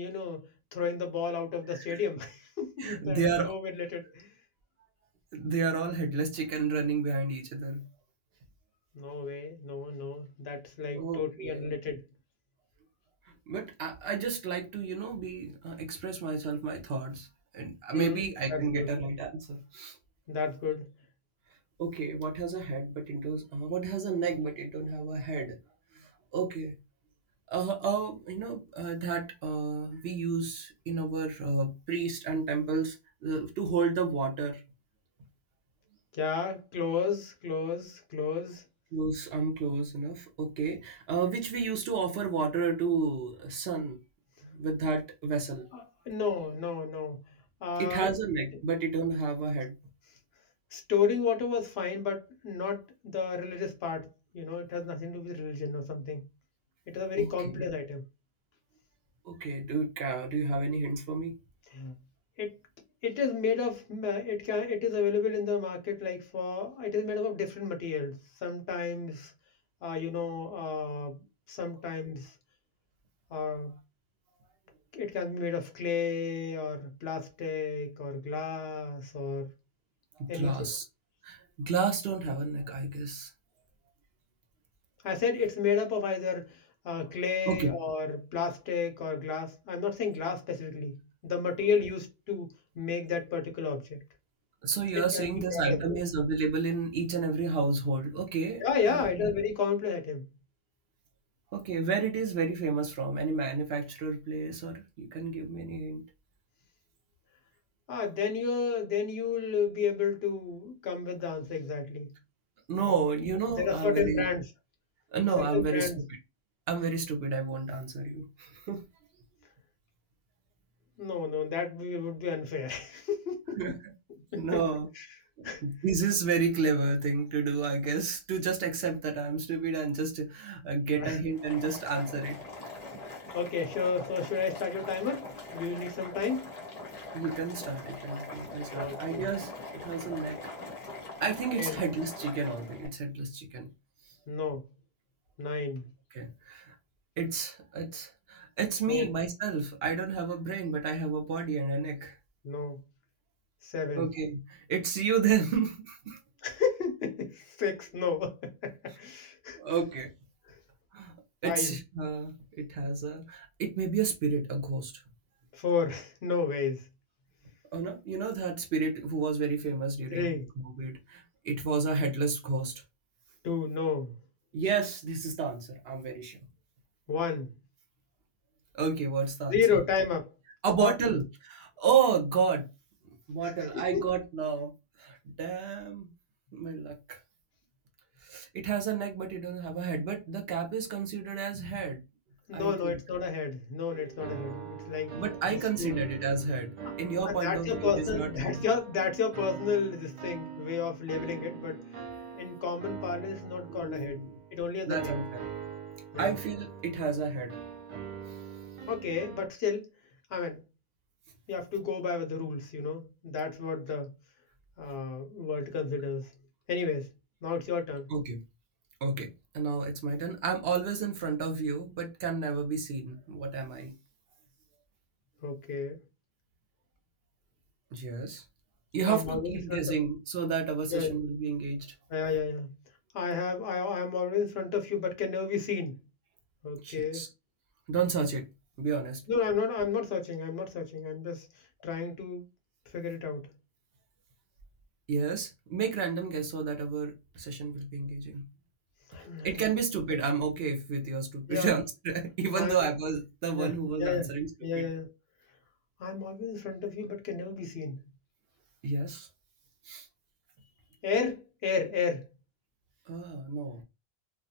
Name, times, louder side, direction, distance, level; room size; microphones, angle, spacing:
voice 1, 0.0-4.3 8.9-12.0 17.9-18.9 20.3-20.9 36.1-38.6 45.7-47.2 47.6-48.1 50.7-56.3 56.9-58.1 61.7-61.9 62.4-62.5 63.0-69.3 69.8-71.2 71.5-72.3 73.3-73.7 74.9-79.5 80.3-80.7 85.0-92.5 92.7-94.0 95.0-95.8 98.6-100.3 107.9-112.1 112.7-113.0 113.5-114.4 115.4-116.0 121.0-123.8 124.3-124.6 125.0-125.1 125.4-125.6 130.9-131.2 133.3-136.5 138.7-139.3 141.6-141.8 144.3-144.7 145.4-145.8 148.9-149.1 152.4-152.8 153.6-154.1 156.4-159.6 161.4-161.7 165.5-166.8 170.1-170.5 173.4-174.1 177.1-177.5 179.5-180.3 180.7-181.2 183.4-184.0 192.5-195.2 195.5-196.0 196.8-196.9 197.2-201.8 202.3-204.2 204.5-205.1 206.1-206.3 208.9-209.9 210.3-210.6 211.5-214.1 214.8-216.3 216.7-217.1 217.4-218.1 225.4-226.0 229.1-230.0 230.9-231.1 232.1-232.7 233.1-236.0 236.6-237.3 239.3-241.5 241.8-242.4 242.9-243.5 249.1-249.6 251.5-251.7 252.5-252.9 253.6-254.3 254.6-255.1 256.0-258.0 261.0-262.2, left 5 dB, 70° left, 0.8 m, -32 dB
voice 2, 2.8-3.5 5.3-7.8 11.0-11.7 13.5-17.3 17.5-20.0 21.8-25.6 25.9-26.8 27.5-33.0 33.2-34.6 38.9-44.0 44.4-45.9 47.8-49.8 57.2-57.6 59.2-61.3 80.2-80.8 81.2-83.3 87.5-87.7 94.6-99.2 101.5-106.0 112.7-114.2 115.1-116.0 116.7-118.8 123.6-123.9 124.3-124.9 125.4-132.7 137.1-140.4 141.2-143.7 146.1-146.7 147.2-152.2 153.9-156.2 159.5-160.1 160.9-161.1 161.4-164.9 167.7-172.7 174.5-176.4 178.7-179.8 180.6-182.7 183.3-184.7 185.0-186.1 186.5-187.2 188.2-192.0 192.5-193.0 195.1-198.6 203.7-204.4 204.9-205.4 206.2-207.5 218.1-218.4 219.0-219.3 219.5-223.9 227.9-228.4 228.9-231.9 236.8-237.3 237.9-238.5 238.8-239.2 245.1-248.5 249.4-254.5 254.7-254.9 258.8-259.3 259.9-260.1 263.1-263.8, right 5 dB, 70° right, 0.8 m, -31 dB
Boiling, 131.3-142.9, left 2 dB, 40° left, 0.8 m, -42 dB
sound 1, 193.9-209.5, right 8 dB, 55° right, 0.3 m, -43 dB
2.3 x 2.2 x 2.7 m
omnidirectional pair, 1.1 m